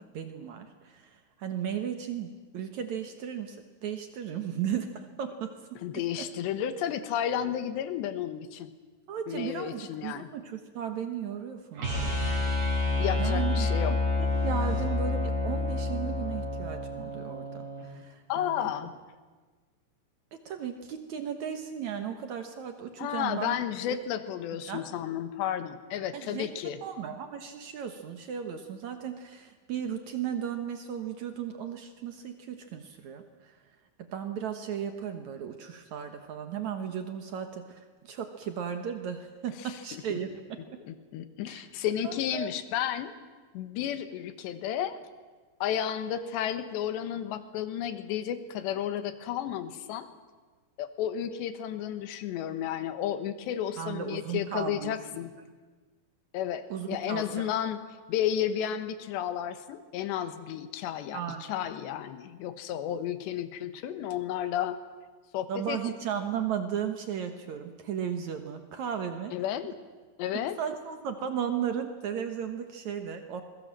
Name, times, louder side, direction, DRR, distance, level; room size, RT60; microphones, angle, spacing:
voice 1, 0.0-6.3 9.1-12.2 12.9-13.7 14.4-18.7 20.3-23.5 24.7-24.8 26.1-26.5 26.8-33.6 34.1-40.6 41.5-41.6 42.0-42.5 53.8-55.0 56.7-57.5 61.1-61.5 65.5-69.3 70.6-73.4, right 8 dB, 75° right, 6 dB, 1.7 m, -35 dB
voice 2, 5.8-8.7 9.3-10.3 13.0-14.0 18.3-18.9 23.0-26.8 39.6-39.8 40.1-40.2 40.9-43.1 43.5-45.0 45.6-50.1 50.8-55.3 56.3-57.8 58.1-64.8 65.3-65.8 69.3-69.7 70.2-70.6, left 10 dB, 75° left, 10 dB, 3.4 m, -32 dB
sound 1, 11.8-17.9, left 2 dB, 55° right, 6.7 m, -28 dB
26.5 x 22.0 x 7.6 m, 1.4 s
omnidirectional pair, 5.2 m